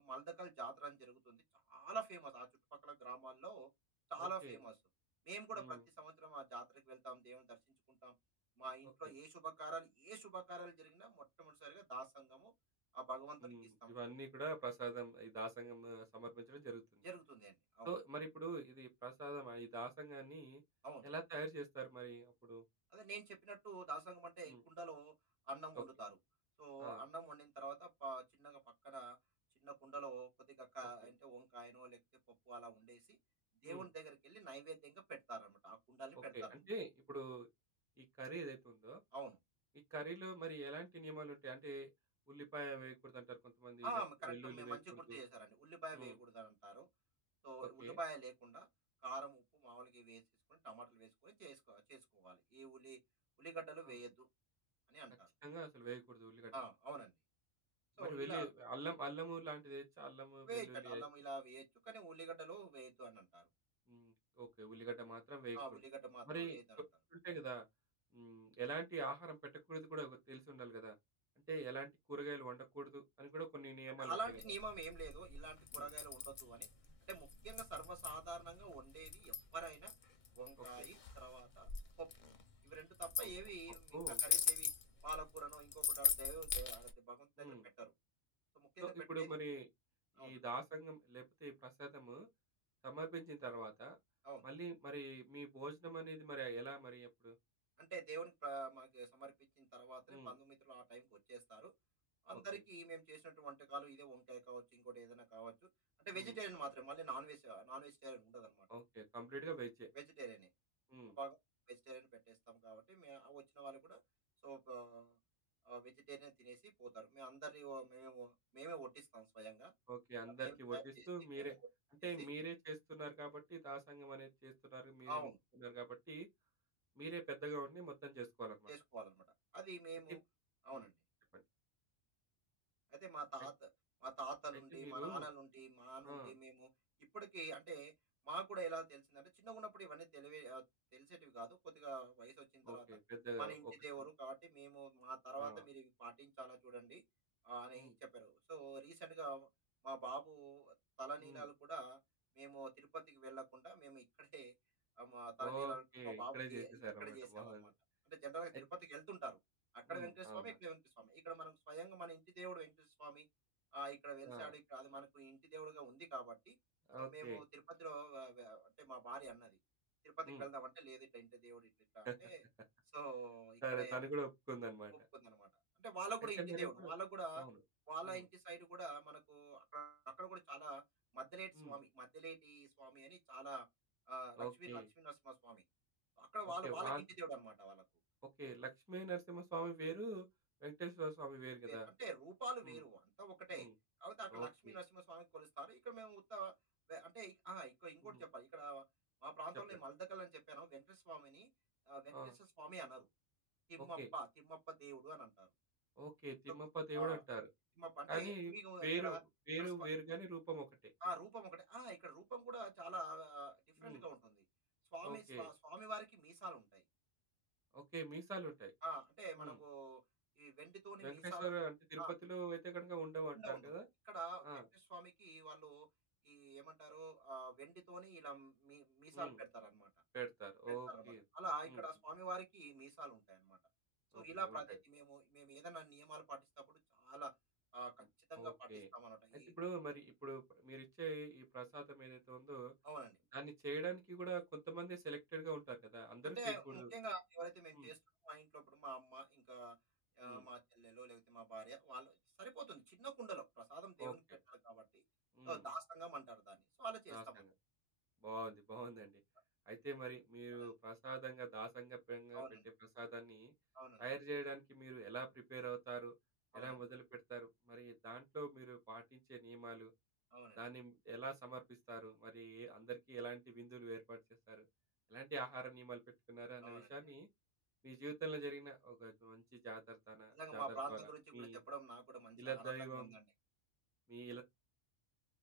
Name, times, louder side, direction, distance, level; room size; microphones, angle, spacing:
voice 1, 0.0-1.4 1.7-2.5 2.8-3.7 4.1-4.8 5.2-7.6 7.9-8.1 8.6-12.5 12.9-13.9 17.0-17.9 20.8-21.1 22.9-25.1 25.5-26.2 26.6-29.2 29.6-30.3 30.6-32.0 32.5-33.2 33.6-36.5 39.1-39.4 43.8-46.9 47.4-48.7 49.0-50.2 50.5-53.0 53.4-54.3 54.9-55.3 56.5-57.1 58.0-58.5 60.4-63.4 65.5-66.8 74.0-76.7 77.1-79.9 80.3-81.7 82.0-82.1 82.6-84.7 85.0-87.9 88.5-88.9 89.2-89.3 90.2-90.4 94.2-94.5 97.8-101.7 102.3-105.5 106.1-108.7 109.9-110.5 111.2-111.3 111.7-114.0 114.4-115.1 115.7-119.7 120.4-121.1 121.4-121.5 122.2-122.3 125.1-125.4 128.7-129.2 129.5-130.2 130.6-130.9 132.9-133.7 134.0-136.7 137.1-137.9 138.2-140.6 140.9-142.9 143.4-147.0 147.4-149.5 149.8-152.0 152.4-154.5 155.0-156.7 157.0-157.7 158.1-159.4 159.7-163.2 163.7-166.5 167.0-169.6 170.0-171.7 171.9-172.4 172.9-174.0 175.1-175.5 175.8-177.5 177.9-180.8 181.1-183.7 184.1-185.6 186.2-186.9 187.2-187.8 191.7-193.7 194.0-196.5 196.9-198.8 199.2-201.5 201.9-203.1 203.7-205.5 206.9-207.2 207.8-209.2 209.6-209.7 211.0-213.5 213.8-214.4 214.9-216.8 218.8-220.0 220.4-221.5 222.0-222.1 223.3-223.7 224.1-224.5 224.7-225.9 226.2-229.9 230.9-233.6 234.1-236.6 237.0-237.3 237.7-238.0 238.3-239.5 242.8-243.2 246.2-248.0 248.2-249.8 250.2-254.2 254.5-255.0 255.4-257.4 260.6-260.7 262.3-262.6 263.7-264.0 266.5-266.8 270.3-270.6 276.6-276.9 280.3-283.2, right 3 dB, 60° right, 1.3 m, -49 dB
voice 2, 4.2-4.6 5.5-5.8 13.4-17.0 17.8-20.6 21.0-22.6 24.5-24.6 26.8-27.0 33.7-33.9 36.3-37.5 38.0-39.0 39.9-41.9 42.3-43.9 44.3-45.2 45.9-46.1 47.6-48.0 55.4-56.5 58.0-61.0 63.9-65.8 66.3-66.6 67.1-67.6 68.1-70.9 71.5-74.4 75.8-75.9 80.8-80.9 83.2-83.3 83.9-84.2 87.4-87.6 88.8-89.7 90.2-92.3 92.8-94.0 94.4-97.3 100.1-100.3 102.3-102.4 106.2-106.3 108.7-109.9 110.9-111.2 119.9-121.6 122.0-125.3 125.6-126.3 127.0-128.7 130.7-130.8 131.3-131.4 134.8-135.3 136.0-136.3 142.6-143.5 145.4-145.6 147.8-147.9 151.2-151.4 155.4-157.7 159.9-160.4 164.2-164.5 166.9-167.4 170.3-170.4 172.0-172.2 173.6-174.9 176.4-176.9 177.4-177.5 178.1-178.2 181.5-181.7 184.4-184.9 186.6-187.0 188.2-190.3 190.6-191.9 193.5-193.7 194.3-194.7 198.0-198.2 202.1-202.3 203.8-204.1 206.0-207.5 208.1-208.5 208.8-209.2 209.5-210.9 213.8-214.0 215.0-215.5 217.7-218.7 219.4-219.6 221.0-223.9 224.4-224.6 229.1-229.4 230.1-231.2 231.7-231.8 234.1-234.2 238.4-238.9 239.6-242.7 243.3-246.9 247.7-247.9 250.2-250.4 254.0-254.1 255.3-255.6 257.1-257.5 258.2-259.1 259.7-262.4 263.0-263.5 264.0-266.1 266.5-269.9 270.5-274.2 274.5-274.6 275.1-276.0 276.3-277.3 277.8-281.6 282.4-283.1 284.1-284.4, right 4 dB, 5° right, 0.7 m, -46 dB
sound 1, 74.3-86.9, left 7 dB, 50° left, 0.6 m, -41 dB
2.9 x 2.2 x 3.5 m
omnidirectional pair, 1.2 m